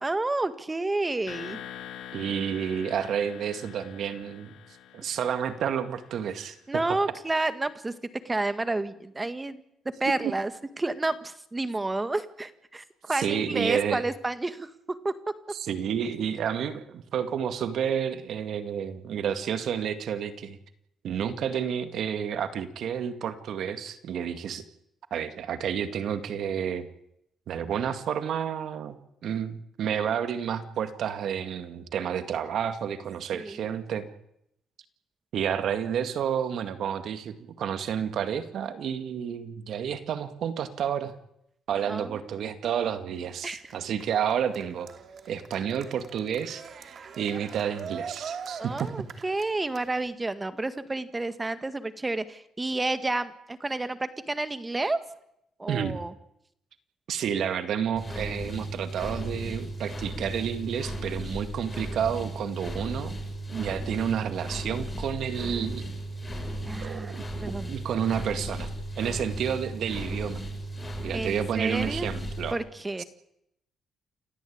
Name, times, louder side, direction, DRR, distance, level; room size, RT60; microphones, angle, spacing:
voice 1, 0.0-1.6 6.7-7.9 8.3-9.6 10.0-10.5 10.8-14.7 15.0-15.1 33.3-33.7 41.9-42.2 43.4-43.7 48.6-55.0 55.6-56.1 66.6-67.7 71.1-72.1 72.5-73.0, right 2 dB, 20° right, 11 dB, 1.9 m, -30 dB
sound 1, 1.3-6.2, left 10 dB, 85° left, 3.1 m, -44 dB
voice 2, 2.1-4.5 4.9-6.8 10.2-10.3 13.1-14.0 15.5-20.6 21.0-24.6 25.1-26.9 27.5-29.0 29.2-34.1 35.3-41.1 41.7-44.9 45.3-49.1 55.7-56.0 57.1-63.1 63.5-65.9 66.8-67.2 67.7-68.7 69.0-70.4 71.0-72.6 73.0-73.1, right 8 dB, 70° right, 10 dB, 2.1 m, -30 dB
Cheering, 43.1-50.1, right 6 dB, 50° right, 2.7 m, -43 dB
sound 2, 58.0-72.5, right 1 dB, 20° left, 6.2 m, -35 dB
29.0 x 13.5 x 8.8 m, 0.79 s
cardioid pair, 90°, 0 cm